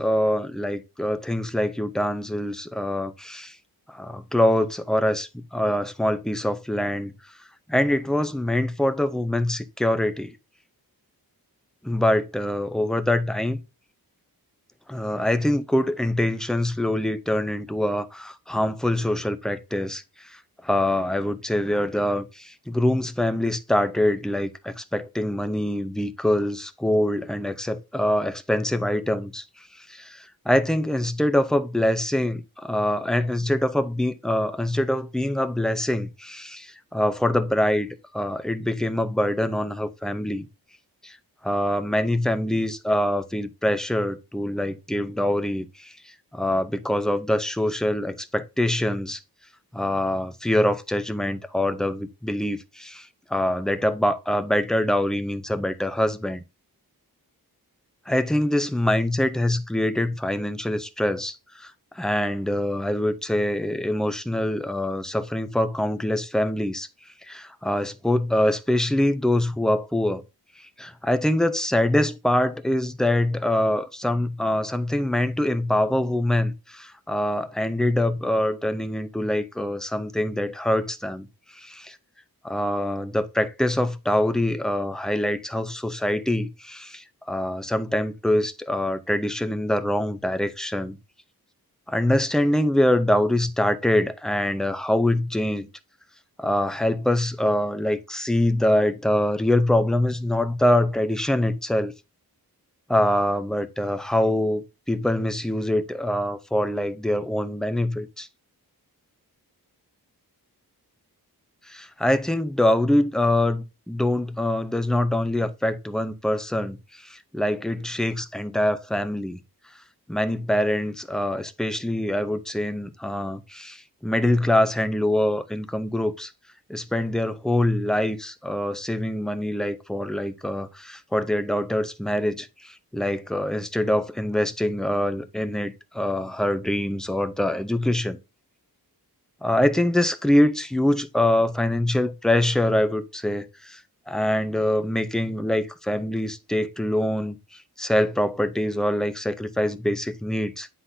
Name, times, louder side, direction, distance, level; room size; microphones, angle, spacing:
voice 1, 0.0-3.6 3.9-7.1 7.7-10.3 11.8-13.6 14.9-20.0 20.3-29.4 29.8-40.5 41.0-41.2 41.4-45.9 46.3-49.2 49.7-56.4 58.1-66.9 67.3-70.2 70.8-81.3 81.5-82.0 82.4-91.0 91.9-95.7 96.4-101.9 102.9-108.3 111.7-119.4 120.1-126.3 126.7-138.2 139.4-143.8 144.1-150.7, left 1 dB, ahead, 0.5 m, -24 dB
9.9 x 3.7 x 2.7 m
wide cardioid pair, 125°, 38 cm